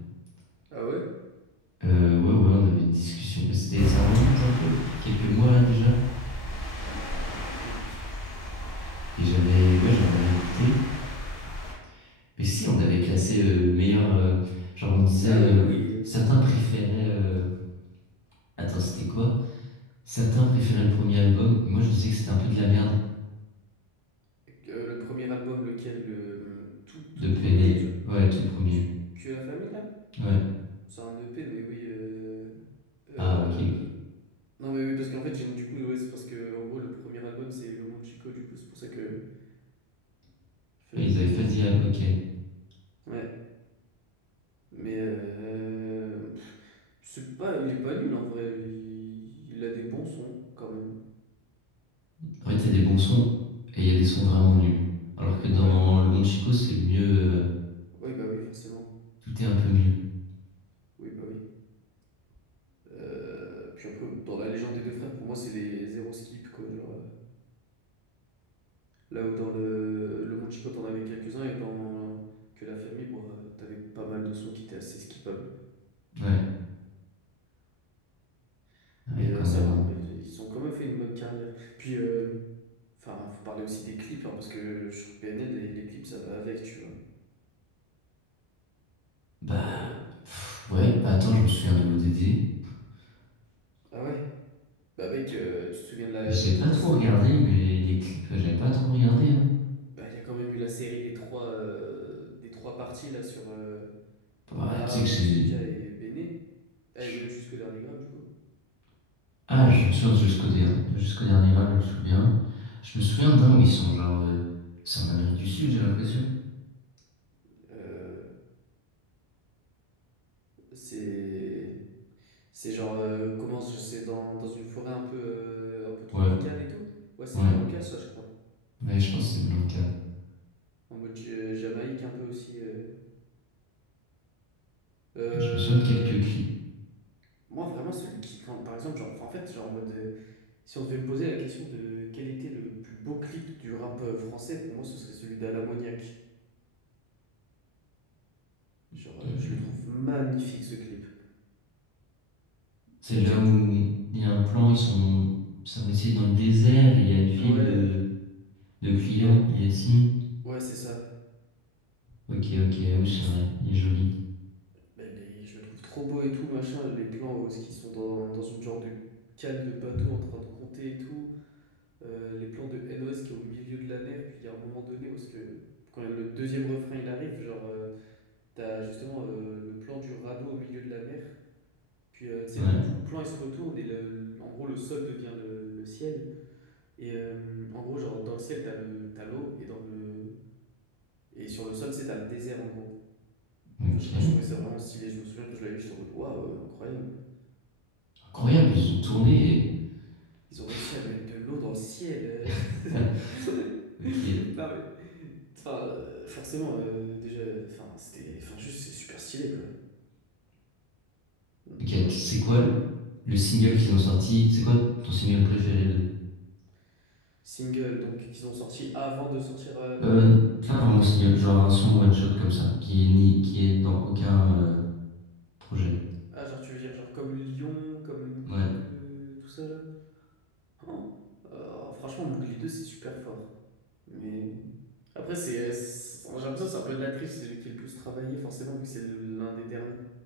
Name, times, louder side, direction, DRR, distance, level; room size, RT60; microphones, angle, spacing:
voice 1, 0.7-1.1 7.6-7.8 15.2-16.7 24.6-27.1 27.4-27.9 28.7-29.9 30.9-32.6 33.1-33.9 34.6-39.3 40.9-41.5 43.1-43.3 44.7-51.0 55.5-55.9 58.0-58.9 61.0-61.4 62.9-67.1 69.1-72.2 72.6-75.5 79.1-82.4 83.0-86.9 89.6-90.1 93.9-94.2 95.0-97.1 99.9-103.9 104.6-106.3 106.9-108.2 117.7-118.3 120.7-121.8 122.2-126.9 127.2-128.3 130.9-133.0 135.1-136.2 137.5-140.4 140.7-146.1 148.9-151.1 153.1-153.4 154.5-154.7 157.4-157.8 159.1-159.4 160.4-161.1 162.7-163.3 165.0-169.0 169.4-171.3 172.0-175.6 175.9-178.1 178.6-181.3 182.1-186.3 187.0-190.4 191.3-192.9 193.9-197.1 200.5-203.0 203.3-203.7 204.0-209.7 211.7-212.2 213.6-213.8 217.4-220.4 226.3-229.8 230.8-231.1 231.5-233.4 234.1-234.7 235.1-239.9, right 1 dB, 65° right, -1 dB, 0.7 m, -35 dB
voice 2, 1.8-6.0 9.1-10.8 11.9-12.1 12.4-15.6 16.1-17.5 18.6-19.5 20.1-22.9 27.1-27.7 28.0-28.8 30.2-30.4 33.2-33.7 40.9-42.1 52.4-53.3 53.8-54.8 55.2-57.5 59.4-59.9 76.1-76.4 79.1-79.8 89.4-89.9 90.3-92.4 96.3-99.5 104.5-105.5 107.0-107.1 109.5-114.4 114.8-116.3 126.1-126.3 127.3-127.5 128.8-129.9 135.4-136.3 149.2-149.8 153.0-153.8 154.1-155.3 155.6-158.0 158.8-160.1 162.3-164.1 170.0-170.1 182.6-182.8 193.8-194.3 198.3-199.6 200.7-200.9 202.4-202.6 202.9-203.0 204.2-204.3 211.8-212.7 213.2-216.0 220.0-220.3 220.6-224.8 225.7-225.9 228.4-228.7, left 2 dB, 25° left, -7 dB, 0.7 m, -22 dB
sound 1, 3.7-11.7, equal, 65° left, 0.9 m, -32 dB
3.7 x 2.3 x 2.7 m, 1.0 s
omnidirectional pair, 1.1 m